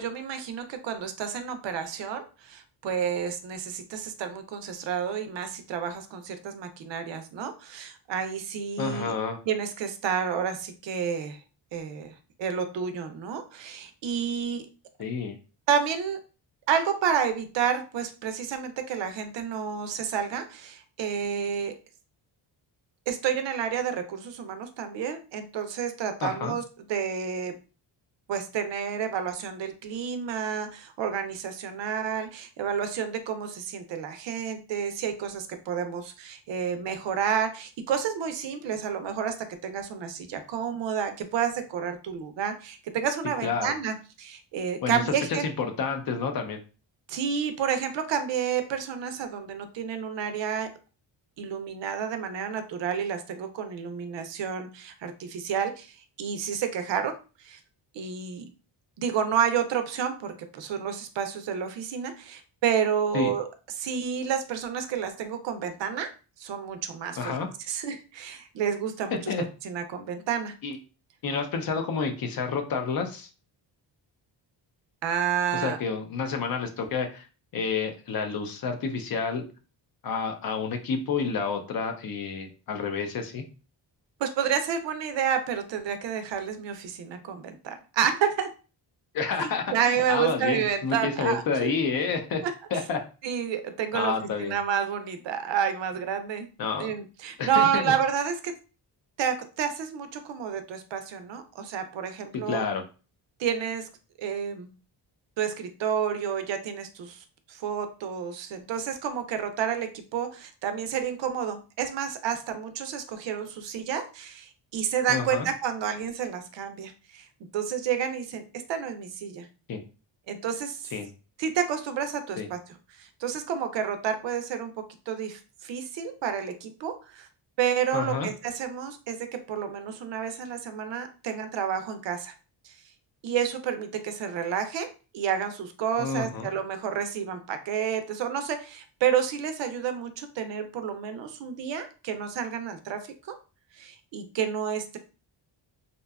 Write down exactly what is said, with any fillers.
Yo me imagino que cuando estás en operación, pues necesitas estar muy concentrado y más si trabajas con ciertas maquinarias, ¿no? Ahí sí Ajá. tienes que estar ahora sí que, eh, en lo tuyo, ¿no? Y Sí. también algo para evitar, pues, precisamente que la gente no se salga, eh, estoy en el área de recursos humanos también, entonces Ajá. tratamos de, pues, tener evaluación del clima organizacional, evaluación de cómo se siente la gente, si hay cosas que podemos, eh, mejorar, y cosas muy simples, a lo mejor hasta que tengas una silla cómoda, que puedas decorar tu lugar, que tengas una Sí, claro. ventana, eh, O en esas cambié fechas gen importantes, ¿no? También. Sí, por ejemplo, cambié personas a donde no tienen un área iluminada de manera natural y las tengo con iluminación artificial, y sí se quejaron. Y digo, no hay otra opción porque, pues, son los espacios de la oficina, Sí. pero sí las personas que las tengo con ventana son mucho más Ajá. felices. Les gusta mucho su oficina con ventana. ¿Y y no has pensado como en quizás rotarlas? O sea, Ah. que una semana les toque, eh, la luz artificial a a un equipo y la otra, eh, al revés, y así. Pues podría ser buena idea, pero tendría que dejarles mi oficina con ventana. A mí me Ah, más gusta mi bien, no quieres ventana. salirte de ahí, ¿eh? Sí, tengo la Ah, está oficina bien. más bonita, ay, más grande. No. Em, no, la verdad es que te ha te haces mucho como de tu espacio, ¿no? O sea, por Sí, ejemplo, claro. tienes, em, tu escritorio, ya tienes tus fotos, entonces como que rotar al equipo también sería incómodo. Es más, hasta muchos escogieron su silla y se dan cuenta Ajá. cuando alguien se las cambia. Entonces llegan y dicen: "Esta no es mi silla". Sí. Entonces, Sí. sí te acostumbras a tu Sí. espacio. Entonces, como que rotar puede ser un poquito difícil para el equipo, pero lo que sí Ajá. hacemos es de que por lo menos una vez a la semana tengan trabajo en casa. Y eso permite que se relajen y hagan sus cosas, y a Ujú. lo mejor reciban paquetes o no sé, pero sí les ayuda mucho tener por lo menos un día que no salgan al tráfico y que no esté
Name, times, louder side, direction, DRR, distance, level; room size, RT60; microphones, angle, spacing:
voice 1, 0.0-9.1 9.5-11.4 11.7-14.7 15.7-16.2 16.7-21.8 23.1-26.6 26.9-27.5 28.3-39.4 39.6-45.5 47.1-50.7 51.4-57.1 57.4-57.6 57.9-58.5 59.0-63.5 63.8-66.1 66.4-67.4 67.7-69.2 69.6-70.5 75.0-75.8 84.2-88.5 89.4-91.7 92.4-92.5 93.2-96.5 96.8-98.5 99.2-102.7 103.4-103.9 104.2-104.7 105.4-117.3 117.5-118.4 118.7-119.5 120.3-120.9 121.4-122.6 123.0-124.7 125.1-127.3 127.6-129.2 129.5-132.3 132.6-132.7 133.2-134.9 135.1-143.4 143.7-145.0, right 8 dB, 70° right, 8 dB, 0.5 m, -30 dB
voice 2, 8.8-9.4 15.0-15.4 26.2-26.5 43.4-43.7 44.8-45.0 45.3-46.6 63.1-63.3 67.2-67.5 69.3-69.4 70.6-70.8 71.2-73.3 75.5-77.3 77.5-79.5 80.0-83.4 89.1-92.4 92.7-93.0 93.9-94.6 96.6-96.9 97.4-97.9 102.3-102.8 115.1-115.5 119.7-119.8 120.9-121.1 122.4-122.5 127.9-128.3 136.0-136.5, left 5 dB, 50° left, 5 dB, 0.5 m, -29 dB
2.6 x 2.2 x 2.2 m, 0.34 s
wide cardioid pair, 140°, 46 cm